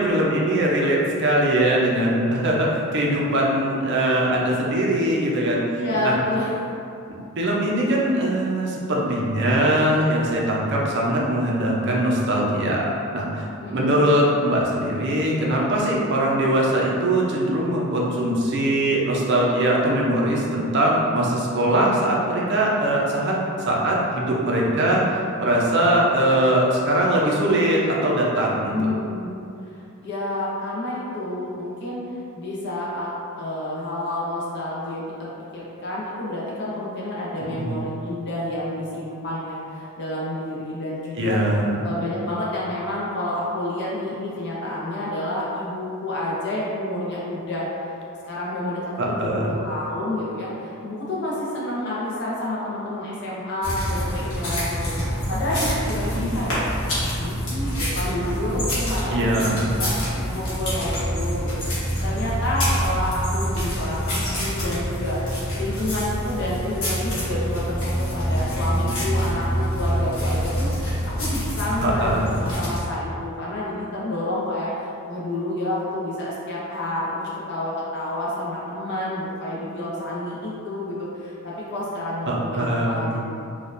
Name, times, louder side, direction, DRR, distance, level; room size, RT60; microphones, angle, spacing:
voice 1, 0.0-5.6 6.0-6.1 7.4-13.4 13.7-23.3 23.6-28.9 37.6-37.7 41.2-41.7 49.0-49.5 56.1-56.2 59.1-59.7 71.8-72.4 82.3-83.1, right 1 dB, 55° right, -3 dB, 0.5 m, -21 dB
voice 2, 5.7-6.7 13.6-14.2 28.7-29.3 29.7-32.0 32.4-41.4 41.8-48.0 48.2-56.5 56.9-83.2, left 1 dB, 50° left, -7 dB, 0.6 m, -29 dB
sound 1, 53.6-72.8, equal, 65° left, 1.1 m, -26 dB
4.3 x 2.3 x 2.5 m, 2.6 s
head